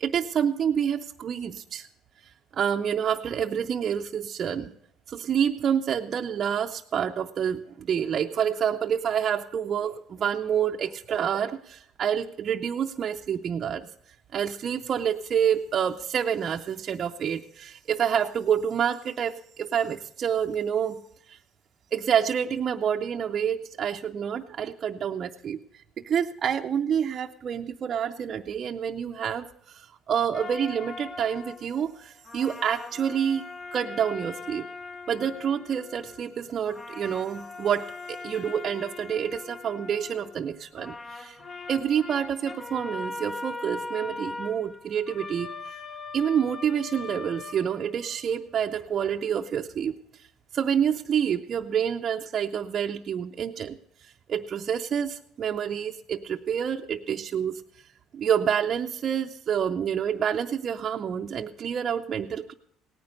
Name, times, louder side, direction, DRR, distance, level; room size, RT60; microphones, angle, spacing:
voice 1, 0.0-1.9 2.5-4.7 5.1-13.9 14.3-21.0 21.3-21.4 21.9-33.4 33.7-34.7 35.1-41.4 41.7-45.7 46.1-49.9 50.5-53.8 54.0-57.8 58.1-62.5, right 8 dB, 45° right, 3 dB, 0.5 m, -28 dB
sound 1, 30.3-32.0 32.2-36.4 36.7-40.5 40.8-48.3, left 3 dB, 35° left, 0.7 m, -40 dB
17.5 x 9.5 x 5.2 m, 0.70 s
cardioid pair, 105°, 0 cm